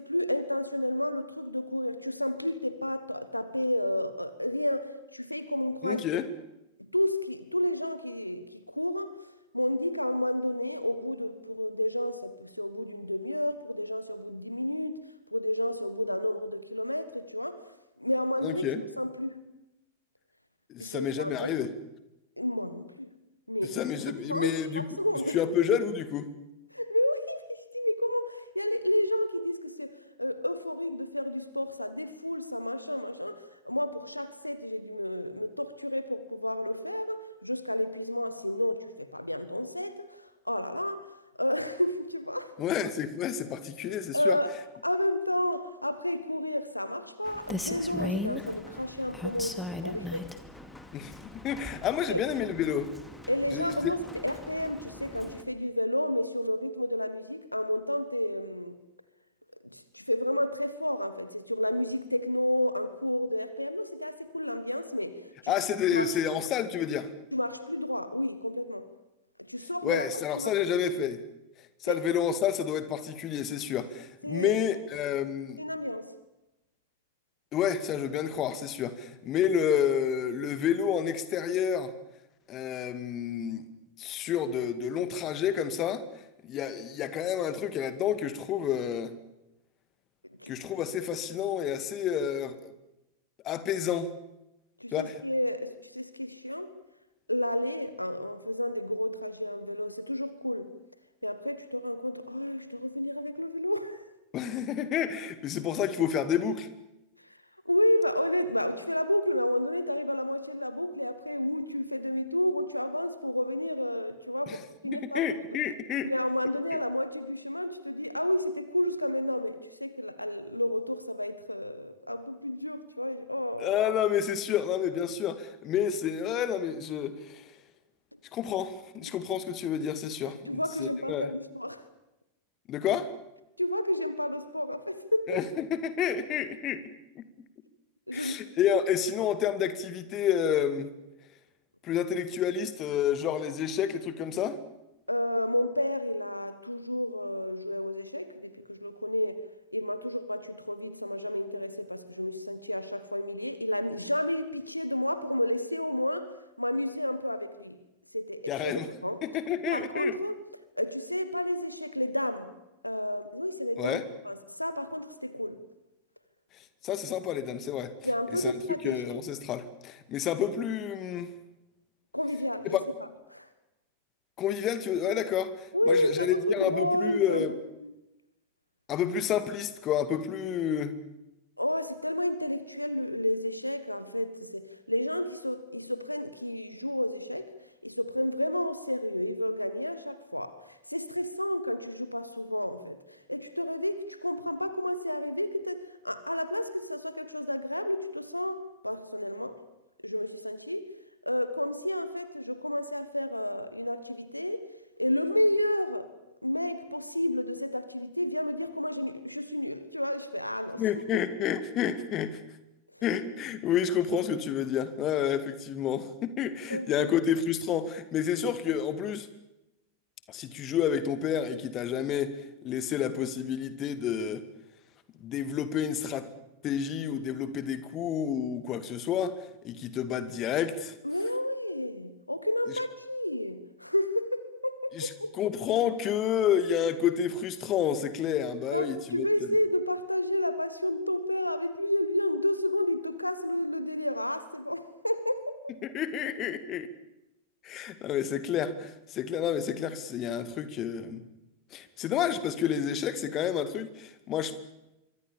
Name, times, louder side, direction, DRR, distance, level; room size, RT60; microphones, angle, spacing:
voice 1, 0.0-6.0 6.8-9.1 9.5-15.0 15.3-17.6 18.0-19.4 20.8-21.6 22.4-23.1 23.5-23.8 24.1-25.4 26.7-29.9 30.2-41.1 41.4-42.5 43.8-44.5 44.8-50.3 52.1-52.2 53.3-58.8 59.7-65.1 65.4-65.5 65.9-66.0 67.3-68.8 69.4-70.5 71.9-72.0 74.2-74.5 75.6-76.1 90.4-90.5 94.8-96.7 97.3-100.7 101.2-104.0 107.6-115.4 116.1-123.8 129.0-129.1 130.5-131.8 133.6-135.4 138.1-138.4 145.1-149.4 149.7-156.3 156.6-157.8 158.1-159.2 159.7-160.4 160.8-162.5 162.8-164.0 164.2-165.6 168.0-169.2 172.1-172.8 173.3-173.5 175.7-177.4 177.8-177.9 181.6-187.5 187.8-193.0 193.3-199.6 200.0-200.9 201.2-204.6 205.0-206.1 206.4-210.8 212.9-213.0 216.7-217.1 231.0-235.3 238.7-245.8, left 1 dB, 90° left, 13 dB, 1.4 m, -31 dB
voice 2, 5.8-6.3 18.4-18.8 20.7-21.7 23.7-25.0 25.3-26.3 42.6-44.4 50.9-51.1 51.4-52.9 53.5-54.0 65.5-67.1 69.8-71.2 71.8-75.6 77.5-81.9 82.5-83.7 84.0-86.0 86.4-89.1 90.5-92.7 93.4-94.1 94.9-95.2 104.3-106.7 114.5-114.6 114.9-116.1 116.7-116.8 123.6-127.5 128.3-131.3 132.7-133.1 135.3-136.8 137.2-137.3 138.1-140.9 141.8-144.6 158.5-158.9 159.2-160.1 163.8-164.0 166.8-167.9 168.3-171.3 172.6-172.8 174.4-177.5 178.9-181.0 210.8-212.4 213.0-219.3 220.3-224.4 225.2-226.3 226.6-229.4 229.6-231.0 235.0-235.1 235.4-239.3 245.8-246.9 247.6-251.2 251.7-254.5, left 8 dB, 35° left, 12 dB, 2.3 m, -29 dB
Rain, 47.3-55.4, left 2 dB, 5° left, 2.4 m, -39 dB
26.0 x 24.0 x 7.2 m, 0.94 s
figure-of-eight pair, 90°, 0 cm